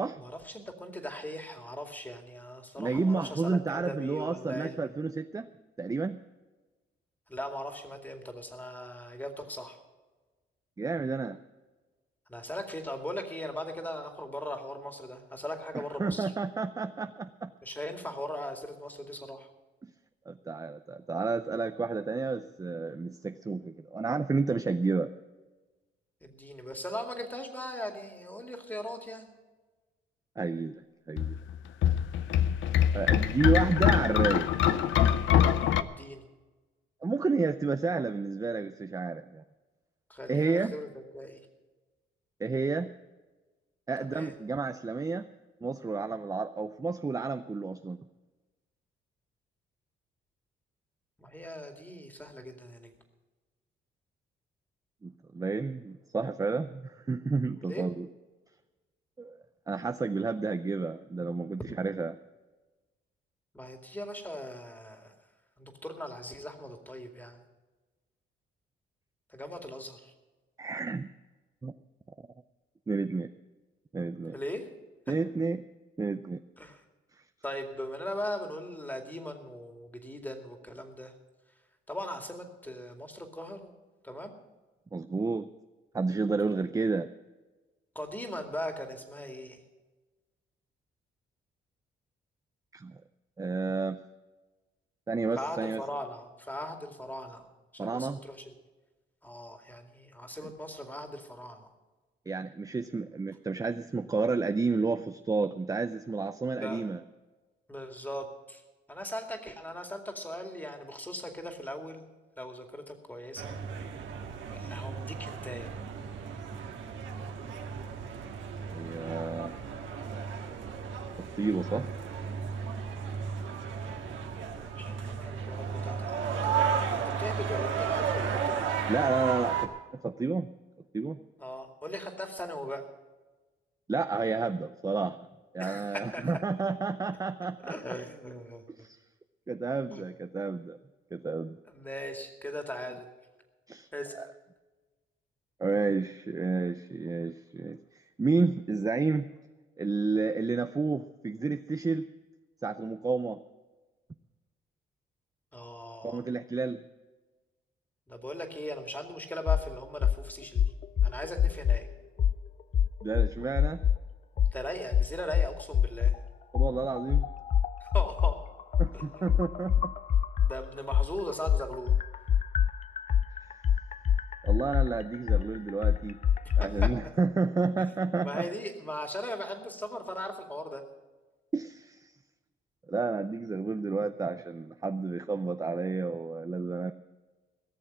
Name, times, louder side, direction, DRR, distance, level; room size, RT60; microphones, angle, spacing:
voice 1, 0.2-4.9 7.3-9.8 12.3-16.3 17.6-19.5 26.2-29.3 35.8-36.3 40.1-40.9 41.1-41.5 44.0-44.3 51.2-52.9 57.6-57.8 63.5-65.1 65.6-67.4 69.3-70.1 74.3-74.7 76.6-76.8 77.4-81.1 81.9-83.7 84.0-84.3 87.9-89.6 95.4-97.5 97.7-98.4 99.2-101.7 106.5-106.8 107.7-108.6 108.9-112.1 112.4-113.5 114.4-115.8 124.6-128.9 131.4-132.9 135.6-136.3 137.7-138.6 139.9-140.0 141.7-143.1 143.9-144.3 155.5-156.2 158.1-160.7 161.0-161.9 164.5-166.2 167.8-168.4 168.9-169.4 170.4-171.9 176.4-176.9 178.2-180.8, left 1 dB, 10° left, 4 dB, 2.3 m, -39 dB
voice 2, 2.8-5.5 5.8-6.2 10.8-11.4 15.7-17.5 19.8-19.9 20.3-25.1 30.4-31.4 32.9-34.5 37.0-39.4 40.3-40.8 42.4-42.9 43.9-45.3 45.6-48.0 55.0-58.1 59.2-59.4 59.7-62.2 70.6-71.1 71.6-71.7 72.9-73.3 73.9-74.4 75.1-75.7 76.0-76.4 84.9-85.5 85.9-87.1 92.7-93.0 93.4-94.0 95.1-95.8 97.8-98.2 100.4-100.5 102.3-107.0 118.7-119.5 121.2-121.9 128.9-130.5 130.9-131.2 133.9-135.3 135.5-137.7 138.8-139.0 139.5-140.8 141.1-141.6 143.7-143.9 144.1-144.3 145.6-149.3 149.8-152.1 152.6-153.4 156.0-156.8 163.0-163.8 166.5-167.3 168.8-169.9 174.4-176.2 176.6-178.5 181.5-182.1 182.9-186.9, right 4 dB, 15° right, 9 dB, 0.5 m, -31 dB
sound 1, 31.2-35.8, left 10 dB, 75° left, 0.7 m, -24 dB
sound 2, 113.4-129.7, right 6 dB, 75° right, 1.7 m, -34 dB
sound 3, 159.5-159.6 160.0-160.2 160.5-161.8 162.2-162.4 162.7-164.0 164.4-164.5 164.9-166.2 166.5-170.5 170.9-176.9, left 9 dB, 35° left, 0.4 m, -25 dB
17.0 x 6.9 x 8.7 m, 1.2 s
cardioid pair, 90°, 20 cm